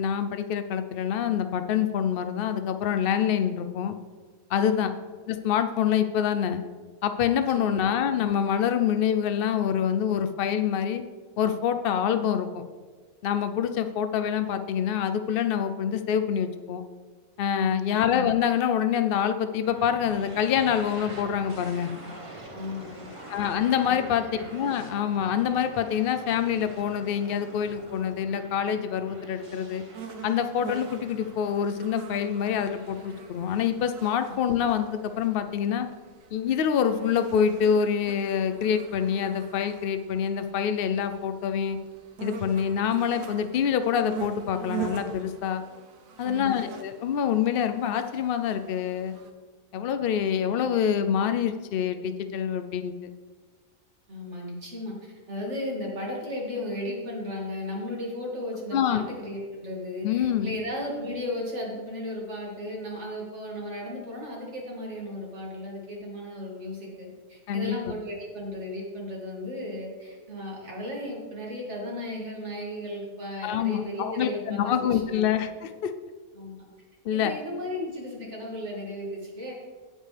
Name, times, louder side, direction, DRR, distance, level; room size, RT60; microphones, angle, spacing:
voice 1, 0.0-3.9 4.5-4.9 5.3-6.6 7.0-11.0 11.4-12.6 13.2-16.8 17.4-21.9 23.3-24.3 24.5-29.8 30.2-35.9 36.3-41.8 42.2-45.6 46.2-49.1 49.7-52.9 58.7-59.0 60.0-60.5 67.5-67.8 73.4-75.9 77.0-77.3, left 8 dB, 80° left, 9 dB, 0.5 m, -26 dB
voice 2, 7.5-7.8 17.6-18.0 22.5-23.1 23.9-24.4 46.2-46.6 54.1-75.3 76.3-76.7 77.1-79.5, left 1 dB, 50° right, -2 dB, 2.4 m, -35 dB
sound 1, 19.6-34.5, right 1 dB, 25° right, 1.2 m, -46 dB
sound 2, 29.9-49.3, right 7 dB, 65° right, 1.2 m, -43 dB
16.5 x 5.5 x 3.3 m, 1.5 s
omnidirectional pair, 1.6 m